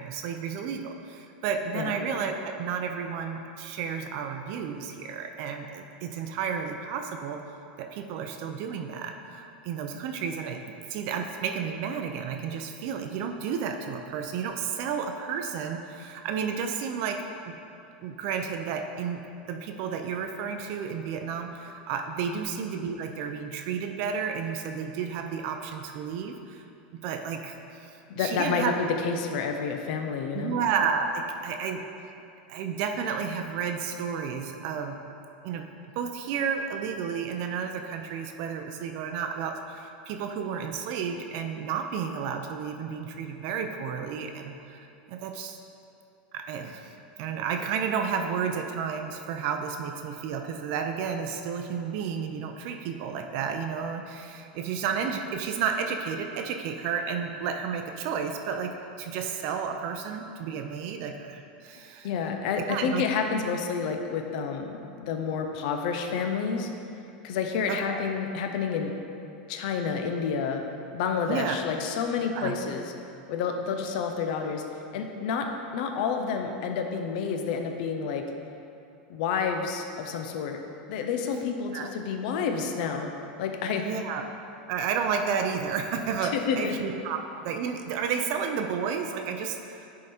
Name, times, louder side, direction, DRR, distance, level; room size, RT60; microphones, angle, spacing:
voice 1, 0.0-7.4 7.8-10.6 10.9-17.5 18.0-19.2 19.5-26.6 27.0-28.7 30.3-32.1 32.5-35.0 35.4-35.7 36.0-45.6 46.3-62.1 62.6-63.0 67.7-68.0 71.2-71.6 72.3-72.6 81.7-81.9 83.8-84.3 84.7-89.9, right 6 dB, 55° right, 5 dB, 0.5 m, -32 dB
voice 2, 28.2-30.6 62.0-66.7 67.2-68.9 69.5-70.6 70.9-72.9 73.3-74.6 74.9-75.5 75.7-78.2 79.1-80.6 80.9-83.1 83.4-83.8 86.2-86.7, left 6 dB, 65° left, 4 dB, 0.6 m, -29 dB
9.7 x 3.8 x 4.3 m, 2.7 s
supercardioid pair, 130°, 5 cm